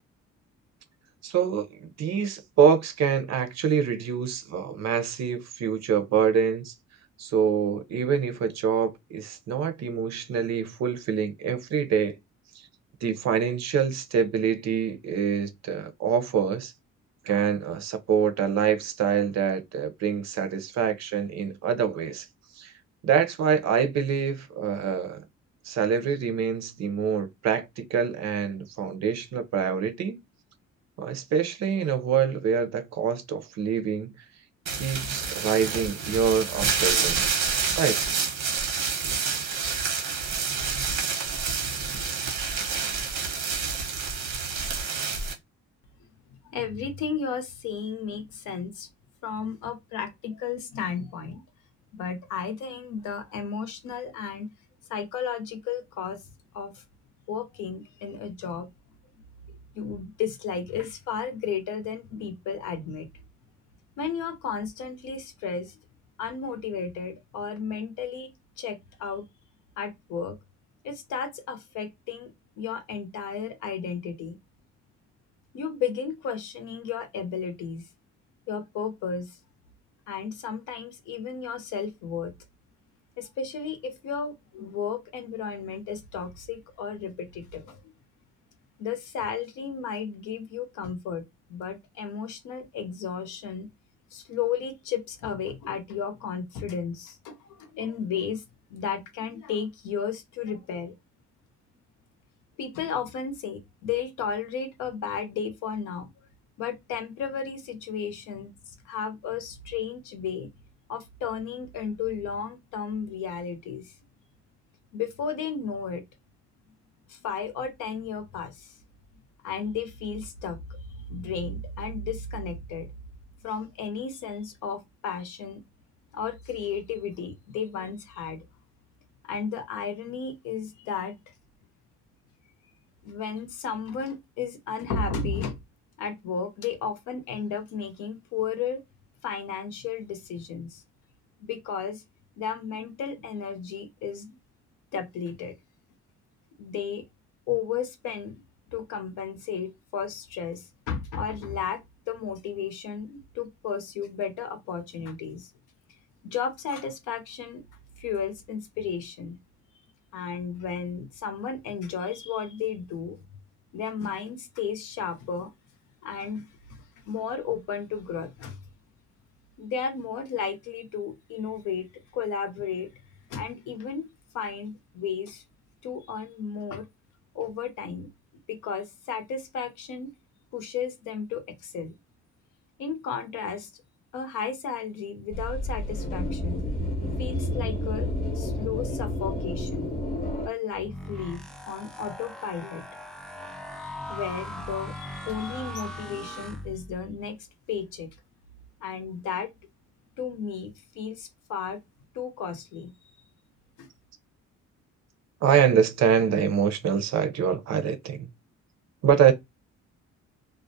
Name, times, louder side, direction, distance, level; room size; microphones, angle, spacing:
voice 1, 1.2-6.7 7.2-12.2 13.0-16.7 17.2-22.3 22.6-22.7 23.0-25.2 25.6-30.2 31.0-34.1 34.8-37.4 37.8-38.0 205.4-208.3 209.0-209.3, right 7 dB, 60° right, 0.6 m, -25 dB
sound 1, 34.7-45.3, right 5 dB, 85° right, 1.0 m, -28 dB
voice 2, 46.4-48.9 49.2-51.4 51.9-54.5 54.9-56.2 56.5-56.8 57.3-58.7 59.5-63.1 64.0-65.8 66.2-68.3 68.6-69.2 69.8-70.4 70.8-72.3 72.6-74.4 75.5-77.8 78.5-79.4 80.1-82.3 83.2-87.8 88.8-91.2 91.5-93.7 94.1-98.4 98.7-100.9 102.6-106.1 106.6-108.5 108.9-110.5 110.9-113.9 114.9-116.0 117.1-118.7 119.4-120.6 121.1-122.9 123.4-125.6 126.1-128.4 129.2-131.1 133.0-135.6 136.0-138.8 139.2-140.8 141.4-142.0 142.4-144.4 144.9-145.5 146.6-147.0 147.5-148.4 148.7-151.8 152.1-155.5 156.2-157.6 158.0-159.4 160.1-163.2 163.7-165.5 166.0-166.5 167.1-168.6 169.6-172.9 173.3-174.1 174.3-175.4 175.8-176.9 177.3-178.1 178.5-180.1 180.5-181.9 182.8-183.7 184.1-186.6 187.2-188.1 188.3-189.9 190.4-192.9 194.1-197.4 197.7-198.1 198.8-199.5 200.2-201.8 202.1-202.9 203.8-203.9, left 6 dB, 85° left, 0.7 m, -33 dB
sound 2, 185.3-190.5, left 1 dB, 30° left, 0.7 m, -30 dB
sound 3, 190.7-197.2, left 1 dB, ahead, 0.3 m, -39 dB
2.4 x 2.0 x 2.6 m
cardioid pair, 90°, 30 cm